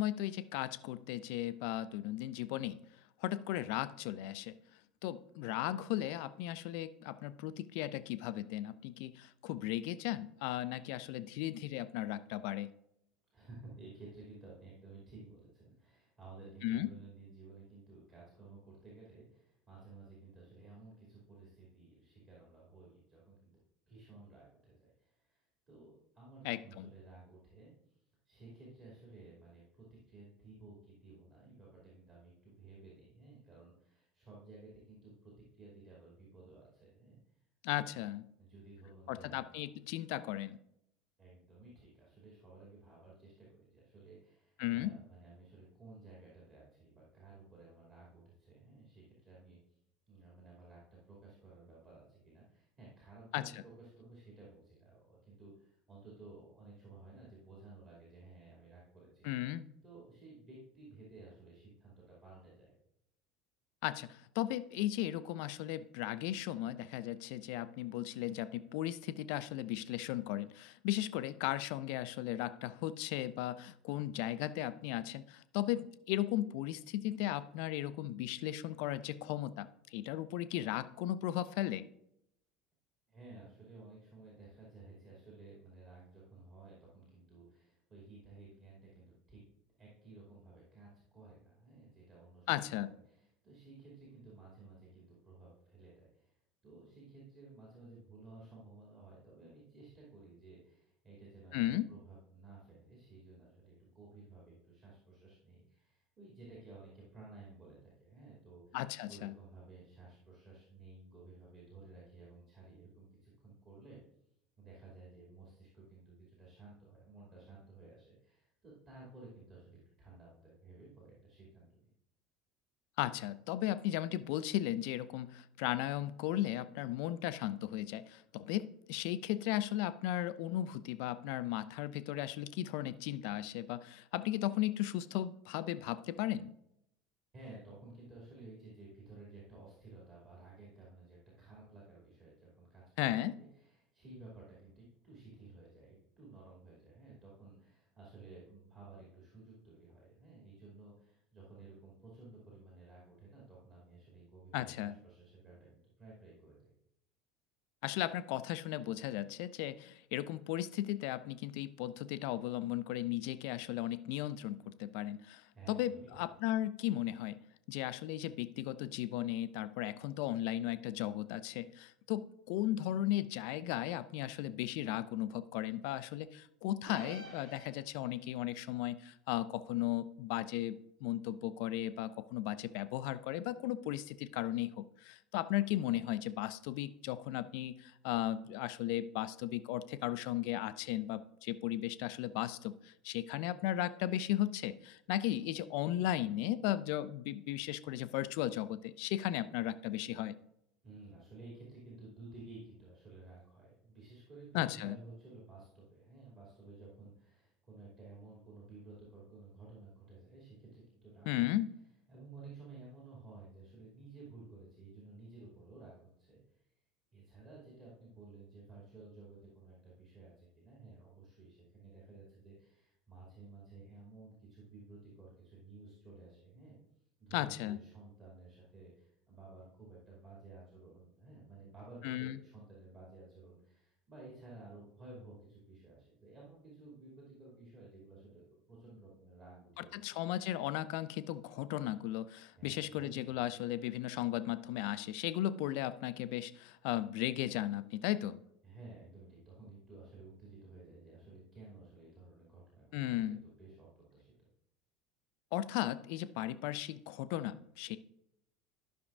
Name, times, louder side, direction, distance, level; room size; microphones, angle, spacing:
voice 1, 0.0-2.8 3.2-4.5 5.0-12.7 16.6-16.9 26.4-26.9 37.6-38.3 39.1-40.6 44.6-44.9 53.3-53.5 59.2-59.7 63.8-81.9 92.5-92.9 101.5-101.9 108.7-109.3 123.0-136.5 143.0-143.4 154.5-154.9 157.8-165.4 165.7-167.4 167.7-200.4 204.5-205.0 211.3-211.7 227.3-227.8 232.0-232.4 239.8-248.4 252.9-253.4 255.5-258.0, left 14 dB, 55° left, 0.3 m, -36 dB
voice 2, 13.3-27.7 28.3-37.2 38.4-39.4 41.2-49.6 50.1-59.5 59.8-62.7 83.1-89.4 89.8-96.3 96.6-108.8 109.1-114.0 114.6-121.9 137.3-142.8 143.4-156.7 165.5-166.3 200.8-211.5 212.1-216.4 217.1-226.8 227.2-239.9 240.2-240.4 242.5-243.4 248.6-254.5, right 3 dB, 35° right, 2.5 m, -55 dB
sound 1, 176.9-178.2, right 1 dB, 60° right, 1.9 m, -50 dB
12.5 x 5.9 x 2.5 m
figure-of-eight pair, 70°, 0 cm